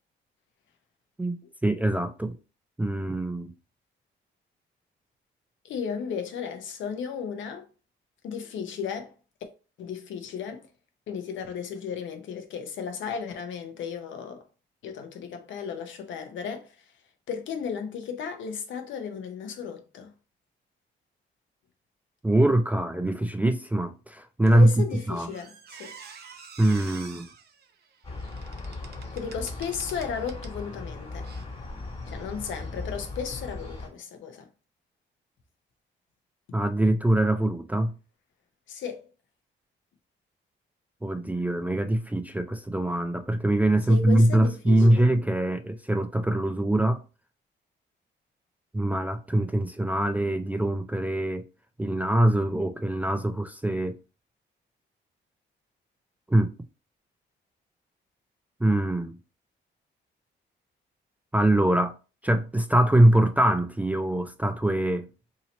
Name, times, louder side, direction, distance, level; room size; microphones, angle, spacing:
voice 1, 1.2-2.4 2.8-3.5 22.2-25.3 26.6-27.3 36.5-38.0 41.0-47.0 48.7-51.4 51.8-54.0 56.3-56.5 58.6-59.2 61.3-61.9 62.2-65.1, right 1 dB, 10° right, 0.3 m, -23 dB
voice 2, 5.6-7.7 8.2-9.1 9.8-10.7 11.1-14.4 14.8-16.9 17.3-20.1 24.5-25.9 29.1-31.3 32.1-34.5 38.7-39.1 43.9-45.1, left 7 dB, 75° left, 0.8 m, -35 dB
Squeak, 24.5-30.6 31.2-31.4, right 6 dB, 55° right, 0.7 m, -48 dB
sound 1, 28.0-33.9, left 2 dB, 30° left, 1.7 m, -38 dB
2.8 x 2.8 x 4.0 m
cardioid pair, 90°, 20 cm